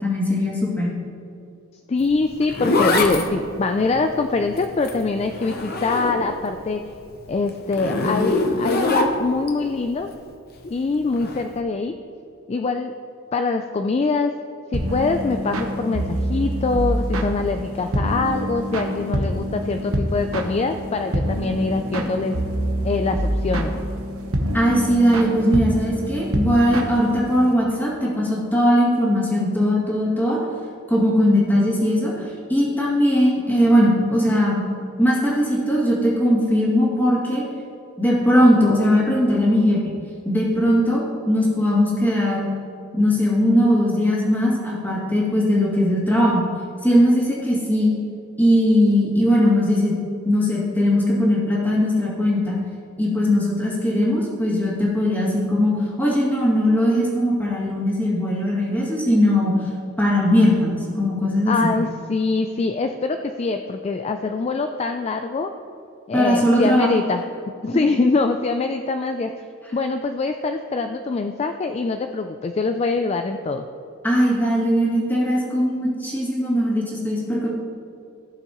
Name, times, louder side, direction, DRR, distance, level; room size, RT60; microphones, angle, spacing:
voice 1, 0.0-0.9 24.5-30.4 30.9-34.6 35.0-37.4 38.0-39.8 40.2-42.5 42.9-46.4 46.8-47.9 48.4-50.0 50.2-52.6 53.0-55.7 56.0-59.6 60.0-61.6 66.1-66.9 74.0-77.5, equal, 10° left, -6 dB, 2.2 m, -19 dB
voice 2, 1.9-6.8 7.3-10.1 10.6-12.0 12.5-12.9 13.3-14.3 14.7-22.4 22.8-23.7 61.5-65.5 66.1-67.2 67.6-69.3 69.7-73.7, left 3 dB, 30° left, 6 dB, 0.3 m, -24 dB
Zipper (clothing), 2.0-6.5 6.8-9.5 11.1-11.4, left 2 dB, 45° left, 0.9 m, -24 dB
sound 1, 14.7-27.5, equal, 90° right, 1.1 m, -26 dB
15.5 x 6.9 x 3.0 m, 2.7 s
head